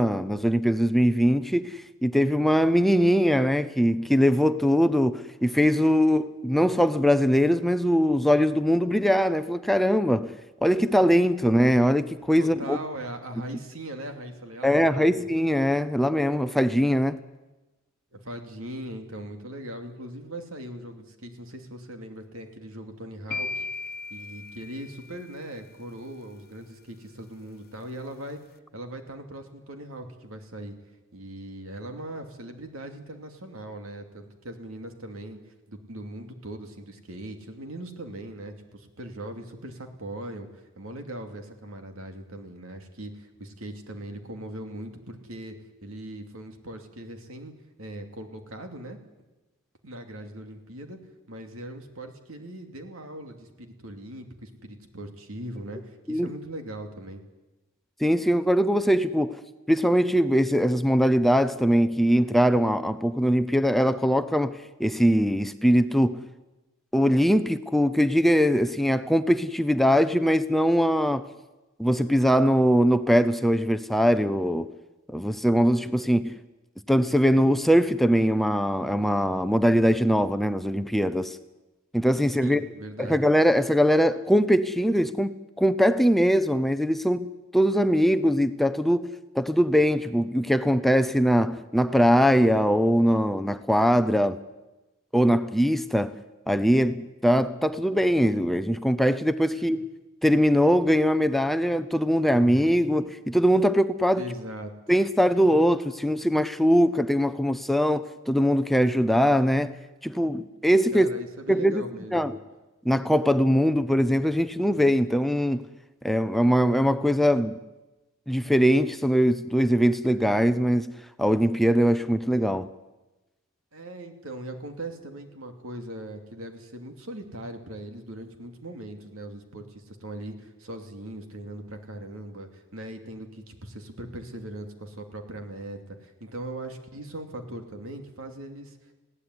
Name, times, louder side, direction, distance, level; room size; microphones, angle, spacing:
voice 1, 0.0-10.3 10.6-12.8 14.6-17.2 56.1-56.3 58.0-59.4 59.7-66.2 66.9-71.3 71.8-74.7 75.1-76.4 76.9-81.4 81.9-82.6 83.0-89.1 89.4-94.4 95.1-96.2 96.5-99.8 100.2-104.2 104.9-109.8 110.0-111.1 111.5-111.8 112.1-112.4 112.8-115.6 116.0-117.6 118.3-120.9 121.2-122.7, equal, ahead, 0.6 m, -22 dB
voice 2, 12.4-15.3 18.1-23.7 24.1-28.4 28.7-30.7 31.1-45.5 45.8-47.5 47.8-49.0 49.8-51.0 51.3-57.2 82.4-83.3 99.5-99.8 104.2-104.7 110.9-112.4 123.7-138.9, right 1 dB, 80° right, 2.8 m, -40 dB
sound 1, 23.3-25.4, left 3 dB, 50° left, 1.0 m, -36 dB
20.5 x 16.5 x 9.7 m
head